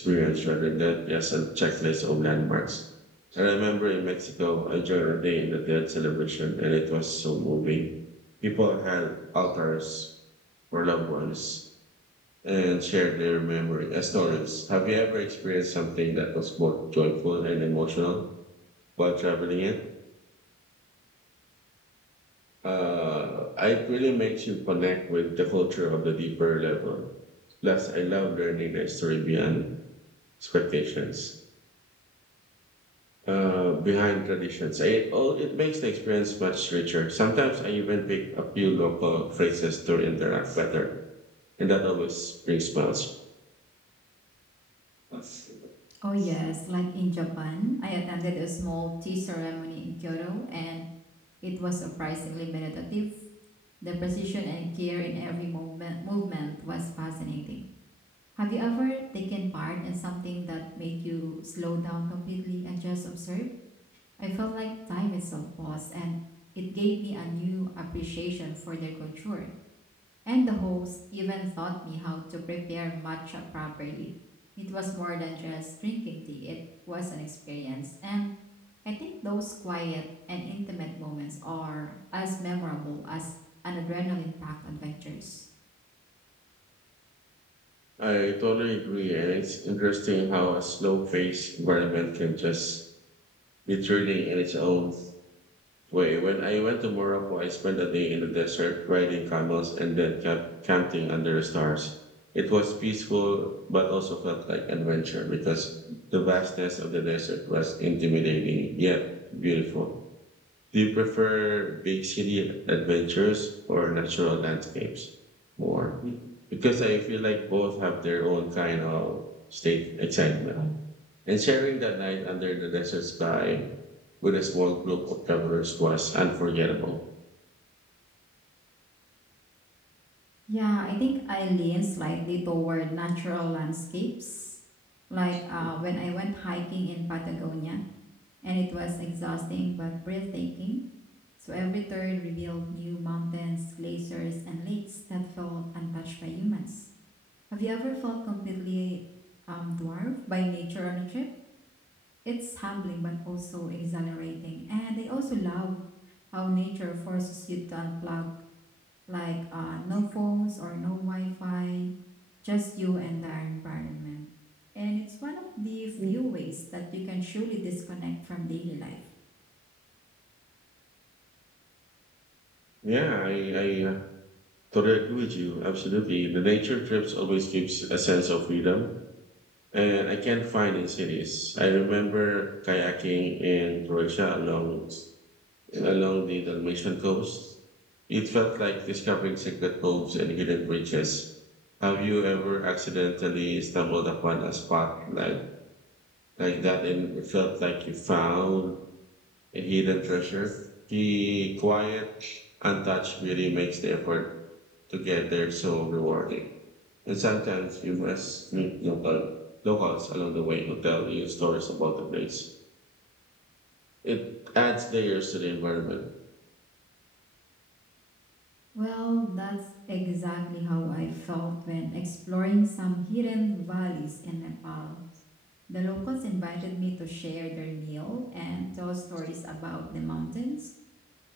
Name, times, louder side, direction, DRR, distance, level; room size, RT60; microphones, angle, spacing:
voice 1, 0.0-2.8 3.3-7.9 8.4-10.1 10.7-11.6 12.4-18.2 19.0-19.8 22.6-27.1 27.6-29.7 30.4-31.3 33.3-40.9 41.6-43.1 45.1-45.7 88.0-92.8 93.7-94.9 95.9-101.9 102.3-109.0 109.3-109.9 110.7-115.1 115.6-119.2 119.5-120.8 121.3-123.7 124.2-127.0 166.0-166.2 172.8-174.0 174.7-178.9 179.7-185.0 185.7-187.5 188.1-191.2 191.8-195.4 196.4-198.8 199.5-200.5 200.9-204.3 204.9-206.5 207.1-209.3 209.6-212.5 214.0-214.3 214.5-216.0, equal, 35° right, 4 dB, 1.0 m, -27 dB
voice 2, 46.0-50.8 51.4-53.1 53.8-57.6 58.4-63.5 64.2-66.1 66.7-69.5 70.3-74.1 74.6-76.6 76.9-78.3 78.8-80.0 80.3-83.3 83.6-85.4 130.5-134.5 135.1-137.8 138.4-140.8 141.4-146.7 147.5-149.0 149.5-151.2 152.2-155.8 156.3-158.3 159.1-161.9 162.4-164.3 164.7-169.0 218.7-219.6 219.9-225.0 225.7-230.7, right 1 dB, 10° right, -2 dB, 1.4 m, -32 dB
10.5 x 4.9 x 4.7 m, 0.96 s
head